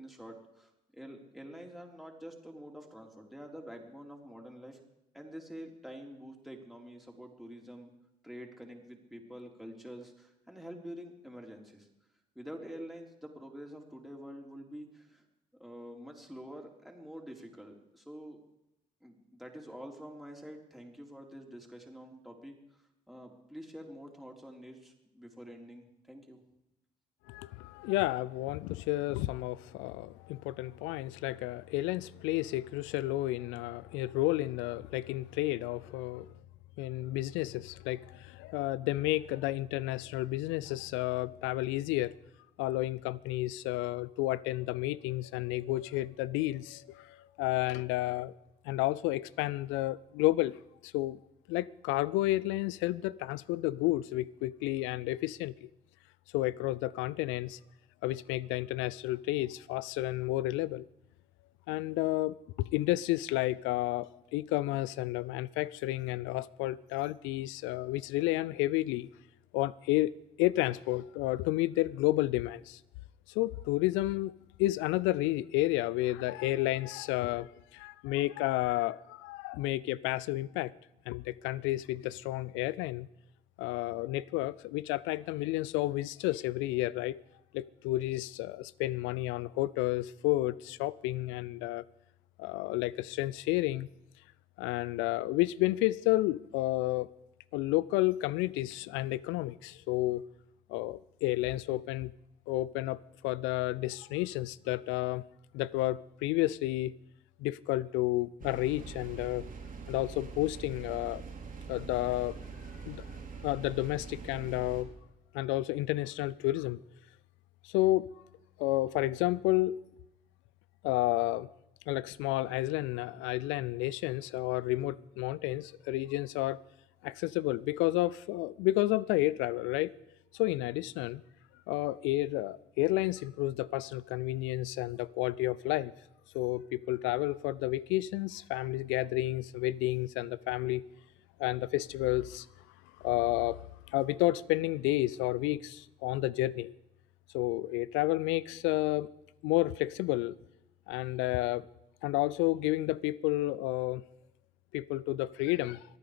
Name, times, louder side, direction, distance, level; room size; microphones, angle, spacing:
voice 1, 0.0-4.8 5.1-7.9 8.2-11.9 12.4-15.2 15.6-18.4 19.0-22.5 23.1-26.4, equal, ahead, 3.8 m, -47 dB
voice 2, 27.3-36.3 36.8-42.1 42.6-48.3 48.6-51.2 51.5-55.7 56.3-57.6 58.0-60.9 61.7-69.1 69.5-70.1 70.4-72.8 73.3-74.3 74.6-80.7 81.1-83.1 83.6-87.2 87.5-91.8 92.4-93.9 94.6-97.1 97.5-100.2 100.7-102.1 102.5-105.3 105.5-106.9 107.4-109.4 109.9-111.2 111.7-112.4 112.9-113.1 113.4-114.9 115.3-116.8 117.6-118.1 118.6-119.8 120.8-121.5 121.9-126.6 127.0-129.9 130.3-131.2 131.7-135.9 136.3-140.8 141.4-142.5 143.0-143.6 143.9-146.7 147.3-149.1 149.4-150.4 150.9-151.7 152.0-154.0 154.7-155.8, left 17 dB, 75° left, 0.5 m, -31 dB
sound 1, 108.4-114.8, right 5 dB, 45° right, 3.3 m, -44 dB
25.5 x 9.3 x 5.1 m
hypercardioid pair, 55°, 20 cm